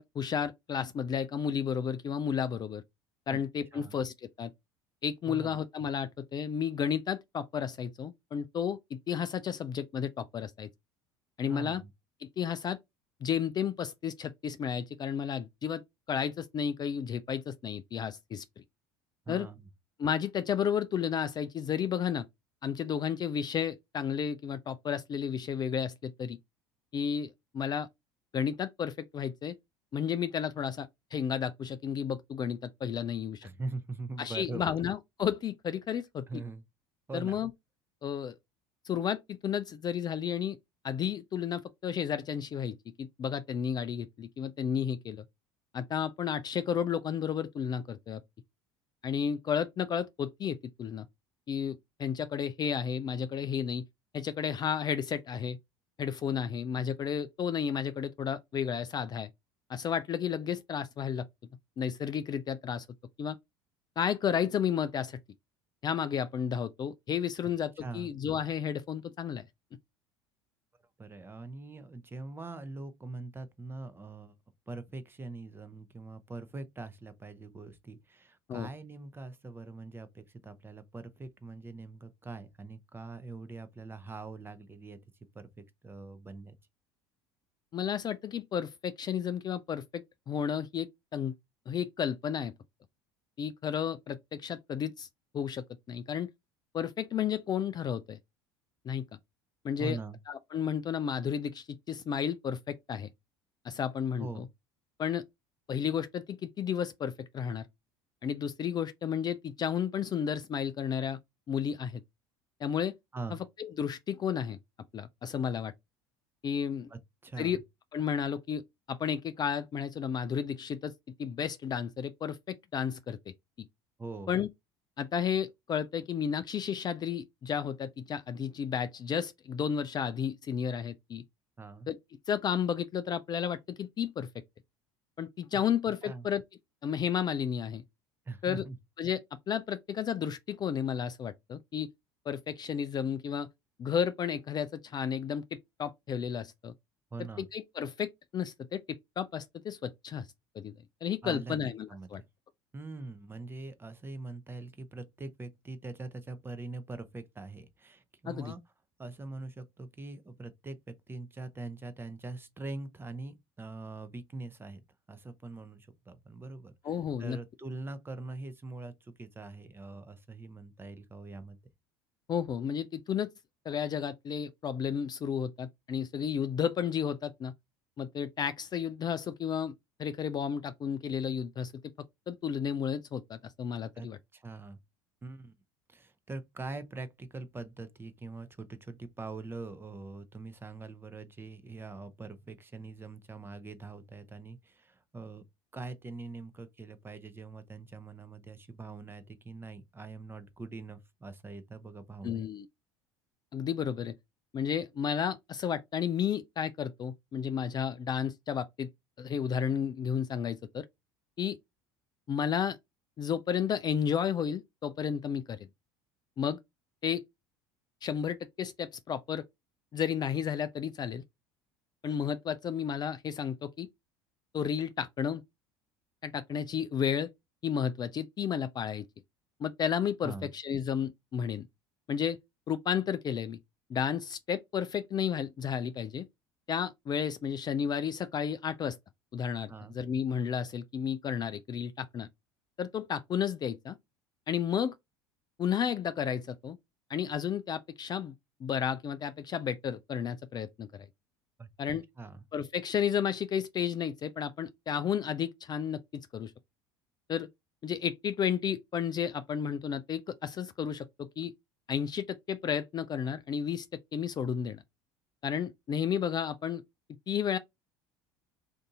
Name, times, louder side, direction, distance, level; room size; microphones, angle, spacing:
voice 1, 0.0-2.8 3.3-4.5 5.0-10.7 11.4-11.8 12.4-12.8 13.2-15.8 16.1-18.4 19.3-19.5 20.0-22.3 22.6-26.4 26.9-27.9 28.3-29.5 29.9-33.5 34.2-36.3 37.1-37.5 38.0-38.4 38.8-40.6 40.8-45.2 45.7-48.2 49.0-51.0 51.5-53.8 54.1-55.6 56.0-59.3 59.7-61.3 61.8-62.9 63.2-63.4 64.0-65.2 65.8-69.4 78.5-78.7 87.7-91.3 91.7-92.5 93.4-95.1 95.3-96.3 96.7-98.2 98.9-99.0 99.6-100.0 100.3-103.1 103.6-104.5 105.0-105.2 105.7-107.6 108.2-111.2 111.5-112.0 112.6-112.9 113.3-114.6 114.9-115.7 116.4-116.9 117.4-117.6 117.9-118.6 118.9-120.9 121.2-123.2 124.3-124.5 125.0-131.2 131.9-132.0 132.3-134.3 135.2-136.4 136.8-137.8 138.4-138.6 139.0-139.2 139.5-141.9 142.3-143.5 143.8-146.7 147.4-150.3 150.5-150.7 151.0-152.2 158.3-158.5 166.8-167.4 172.3-173.3 173.7-177.5 178.0-179.7 180.0-181.7 182.3-184.2 202.2-202.7 203.5-204.1 204.5-208.9 209.2-210.8 211.4-211.6 212.3-212.8 213.2-215.7 216.4-216.6 217.0-217.2 218.0-219.4 219.9-221.2 222.0-223.9 224.5-225.4 226.2-227.3 227.6-229.0 229.6-231.7 232.1-232.4 232.7-233.6 233.9-236.3 236.7-239.0 239.3-242.3 242.8-244.0 244.5-244.9 245.6-246.8 247.1-248.3 248.6-251.1 251.8-252.0 252.5-256.5 257.3-257.5 257.8-261.5 261.9-263.9 264.1-264.8 265.4-266.8 267.3-267.6, left 8 dB, 35° left, 0.3 m, -32 dB
voice 2, 5.3-5.6 11.5-11.9 19.3-19.7 33.4-34.8 36.3-36.6 37.1-37.4 67.8-68.1 71.0-74.4 74.7-85.0 85.3-86.5 99.8-100.2 104.2-104.5 113.1-113.4 116.9-117.6 124.0-124.4 131.6-131.9 135.5-135.6 136.0-136.3 138.3-138.8 147.1-147.5 151.2-152.3 152.7-158.6 159.0-164.8 165.1-171.6 183.9-184.1 184.3-184.8 185.2-185.5 185.9-195.4 195.7-202.4 230.2-230.5 239.7-240.0 251.6-251.7 252.2-252.4, right 3 dB, 15° right, 0.6 m, -43 dB
2.7 x 2.6 x 3.6 m
hypercardioid pair, 75°, 13 cm